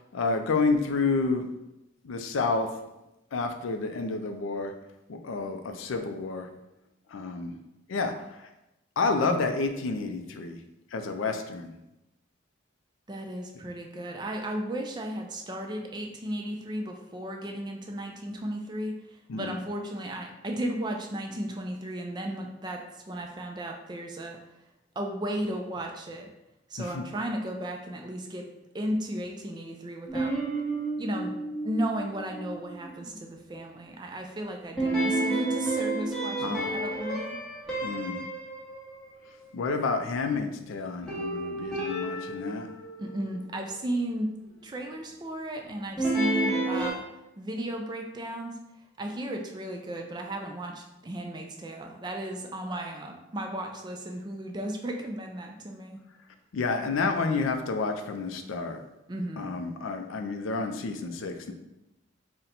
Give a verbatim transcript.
Uh, going through the South after the end of the war, uh, of Civil War, um, yeah, I love that eighteen eighty-three as a Western. That is pretty good. I, I wish I had started eighteen eighty-three before getting into nineteen twenty-three, but mm-hmm. unfortunately I, I did watch nineteen twenty-three, and then that's when I found out there's a, a way to watch it. So I'm trying to go back and at least get into eighteen eighty-three without, you know, knowing what I know what happens to the family. I, I feel like I did myself a disservice watching it out of order. Mm. What about Handmaid's Tale? I know we would be watching that. Mm-mm. I've seen trailers for it, and I've seen uh, video breakdowns. I hear it's really good, but I haven't watched Handmaid's Tale. That is on my uh, my watch list, and Hulu does recommend that to me. Yeah, and that one you have to watch from the start. Mm-hmm. um, I, I mean, they're on season six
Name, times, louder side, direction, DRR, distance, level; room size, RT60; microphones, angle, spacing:
voice 1, 0.1-1.5 2.0-2.7 3.3-4.7 5.1-6.5 7.1-7.6 7.9-8.5 9.0-10.6 10.9-11.7 19.3-19.5 26.8-27.0 36.4-36.7 37.8-38.2 39.5-42.7 56.5-58.8 59.4-61.5, left 3 dB, 75° left, 6 dB, 0.4 m, -29 dB
voice 2, 13.1-22.8 23.1-24.4 25.0-26.3 26.7-28.5 28.7-30.4 31.0-31.3 31.6-37.4 43.0-44.3 44.6-47.0 47.4-48.6 49.0-56.0 59.1-59.5, right 1 dB, 20° right, 2 dB, 0.3 m, -34 dB
Sweet melodical guitar tune, 30.1-33.2 34.8-39.2 41.1-43.7 46.0-46.9, right 2 dB, 5° left, 0.8 m, -31 dB
3.9 x 2.1 x 4.2 m, 0.92 s
head